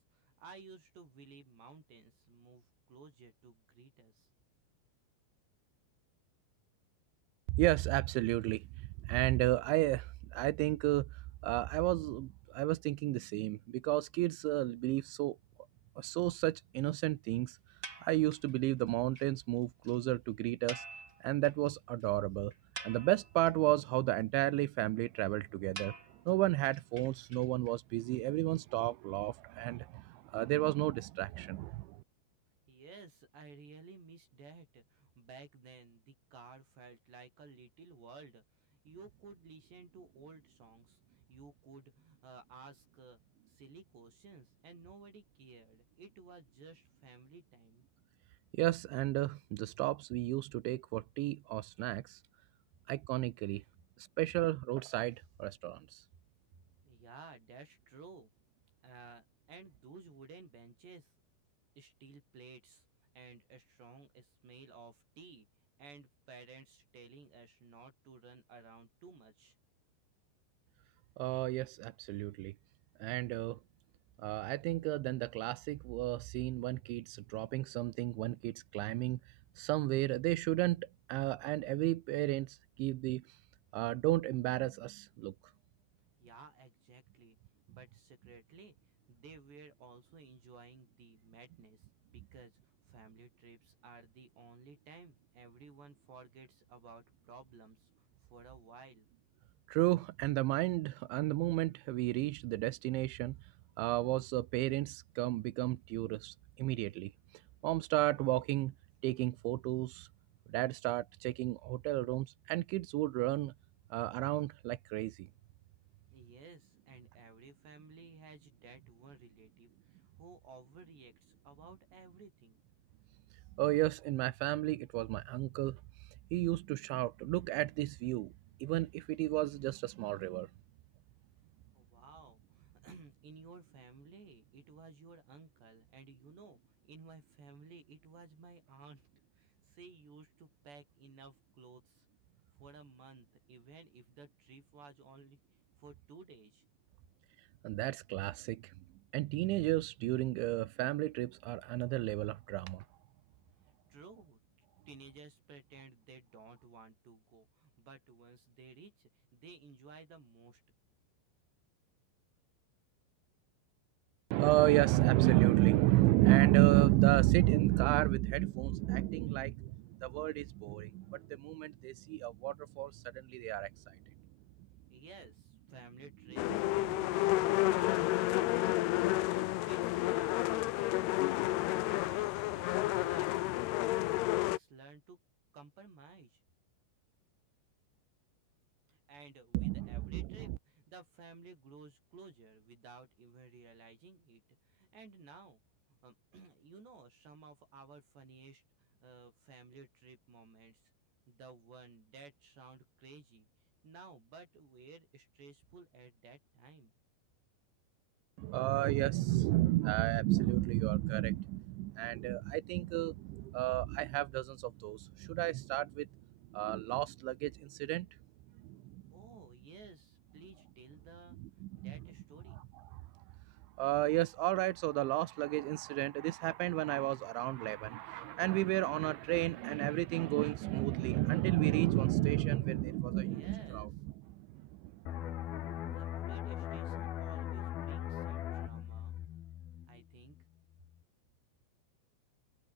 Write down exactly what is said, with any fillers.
I used to believe mountains move closer to greet us. Yes, absolutely. And uh, I I think uh, uh, I was I was thinking the same because kids uh, believe so so such innocent things. I used to believe the mountains move closer to greet us, and that was adorable. And the best part was how the entirely family traveled together. No one had phones, no one was busy, everyone talked, laughed, and uh, there was no distraction. Yes, I really miss that. Back then, the car felt like a little world. You could listen to old songs, you could uh, ask uh, silly questions, and nobody cared. It was just family time. Yes, and uh, the stops we used to take for tea or snacks, iconically, special roadside restaurants. Yeah, that's true. Uh, and those wooden benches, steel plates, and a strong smell of tea, and parents telling us not to run around too much. Uh, yes, absolutely. And uh, uh, I think uh, then the classic uh, scene one kid's dropping something, one kid's climbing somewhere they shouldn't, uh, and every parents give the uh, don't embarrass us look. Yeah, exactly. But secretly, they were also enjoying the madness because family trips are the only time everyone forgets about problems for a while. True, and the mind and the moment we reached the destination uh, was uh, parents come become tourists immediately. Mom start walking, taking photos. Dad start checking hotel rooms, and kids would run uh, around like crazy. Yes, and every family has that one relative who overreacts about everything. Oh yes, in my family it was my uncle. He used to shout, "Look at this view," even if it was just a small river. Wow, in your family it was your uncle, and you know, in my family it was my aunt. She used to pack enough clothes for a month, even if the trip was only for two days. And that's classic. And teenagers during uh, family trips are another level of drama. True, teenagers pretend they don't want to go, but once they reach, they enjoy the most. Uh, yes, absolutely. And uh, the sit in car with headphones acting like the world is boring, but the moment they see a waterfall, suddenly they are excited. Yes, family trips are like emotional vacation. Kids love adventure, adults love silence, and parents learn to compromise. And with every trip, the family grows closer without even realizing it. And now, um, you know, some of our funniest uh, family trip moments, the one that sound crazy now but were stressful at that time. Uh, yes, uh, absolutely, you are correct. And uh, I think uh, uh, I have dozens of those. Should I start with uh, lost luggage incident? Oh yes, please tell the that story. Uh, yes, all right. So the lost luggage incident. This happened when I was around eleven, and we were on a train and everything going smoothly until we reached one station where there was a huge crowd. Yes, the that station always brings some drama, I think.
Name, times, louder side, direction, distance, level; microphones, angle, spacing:
voice 1, 0.0-4.3 32.7-43.2 43.5-47.8 56.8-58.3 58.8-61.1 61.8-62.9 63.2-65.5 65.8-69.6 86.2-87.4 87.7-88.8 89.1-92.6 92.9-99.1 116.1-122.6 131.7-136.6 136.8-139.1 139.4-142.1 142.6-145.4 145.8-146.6 153.9-154.4 154.9-160.6 174.9-179.0 179.3-183.5 183.8-185.2 185.5-186.4 188.9-195.6 195.9-200.8 201.3-203.5 203.8-206.9 219.1-221.4 221.8-222.6 233.1-234.0 235.9-239.2 239.9-240.4, right 5 dB, 55° right, 9.4 m, -56 dB
voice 2, 7.5-15.4 16.0-20.8 21.2-22.5 22.8-25.9 26.3-32.0 48.5-52.2 52.9-53.6 54.0-56.0 71.2-72.5 73.0-73.6 74.2-83.4 83.7-85.3 99.7-103.4 103.8-108.7 109.0-110.1 110.5-113.5 113.9-115.3 123.6-128.3 128.6-130.5 147.6-148.7 149.1-152.8 164.3-174.0 176.9-177.0 189.5-190.6 208.4-216.1 216.5-218.1 218.6-219.0 221.6-222.0 222.9-223.0 223.8-235.0 235.6-236.0, right 18 dB, 80° right, 3.0 m, -32 dB
sound 1, 17.8-18.5 18.9-19.0 19.2-19.3 19.6-19.7 19.8-20.0 20.7-21.7 22.0-22.1 22.5-23.5 25.8-27.7, right 3 dB, 20° right, 4.0 m, -47 dB
sound 2, 176.4-184.6, left 17 dB, 90° left, 2.3 m, -31 dB
sound 3, 235.1-240.4 240.8-241.0, left 11 dB, 60° left, 2.9 m, -40 dB
omnidirectional pair, 5.9 m